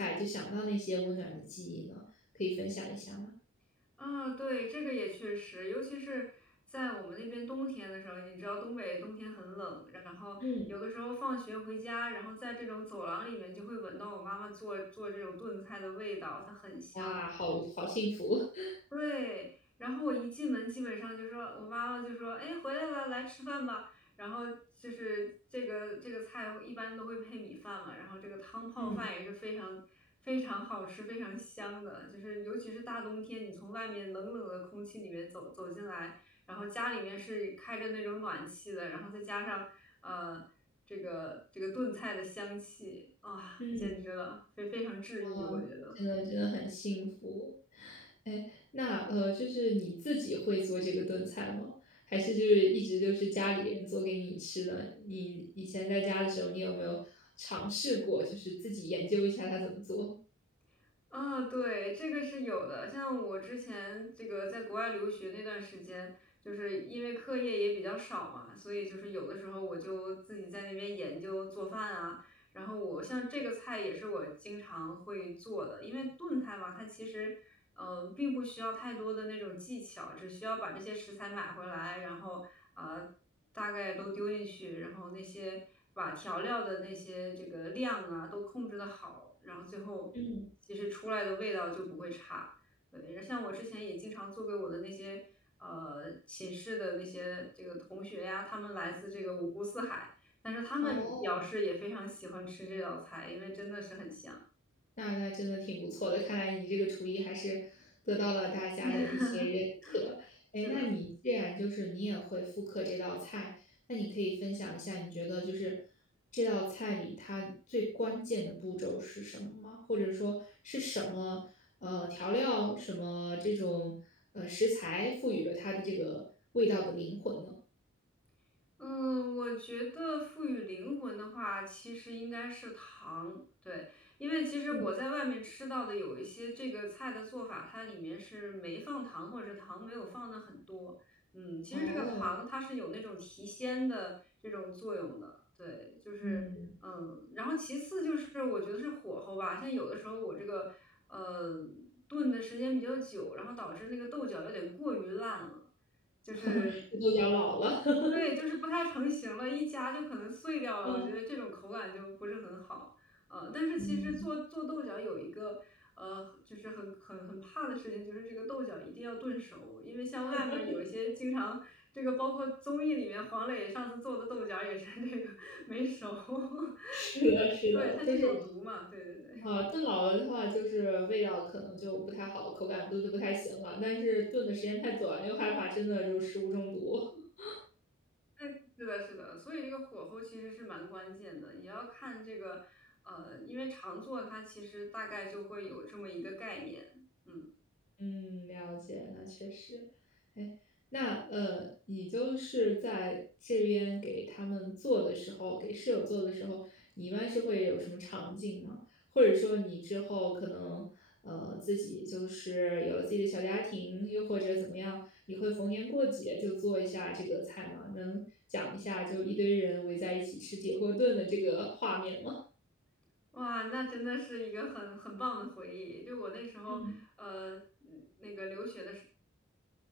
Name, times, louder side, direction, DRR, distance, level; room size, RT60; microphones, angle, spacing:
voice 1, 0.0-2.0 2.4-3.3 10.4-10.7 16.9-18.8 28.8-29.0 43.6-44.0 45.2-45.6 46.0-60.1 90.1-90.4 100.8-101.3 105.0-113.5 113.9-115.7 116.3-120.3 120.6-121.4 121.8-123.9 124.3-126.2 126.5-127.5 134.7-134.8 141.7-142.3 146.2-146.7 156.3-158.2 160.8-161.1 163.8-164.1 170.3-170.6 176.9-178.3 179.4-187.1 187.4-187.6 198.0-199.8 200.4-200.5 200.9-208.8 209.1-215.0 215.3-218.2 218.5-222.4 226.7-226.9, equal, 40° left, -1 dB, 4.1 m, -34 dB
voice 2, 4.0-10.4 10.7-17.2 18.9-19.5 19.8-29.8 30.2-40.4 40.9-46.0 61.1-83.0 83.5-85.6 86.0-90.1 90.7-92.4 92.9-95.2 95.6-100.1 100.4-104.4 108.8-109.5 109.8-110.0 110.6-110.9 128.8-140.9 141.3-144.1 144.4-145.3 145.6-146.4 146.8-155.6 156.2-156.8 158.0-177.1 177.7-179.5 188.4-188.5 188.8-197.5 223.3-229.0, left 1 dB, 5° left, -1 dB, 6.2 m, -40 dB
17.0 x 13.5 x 3.1 m, 0.35 s
head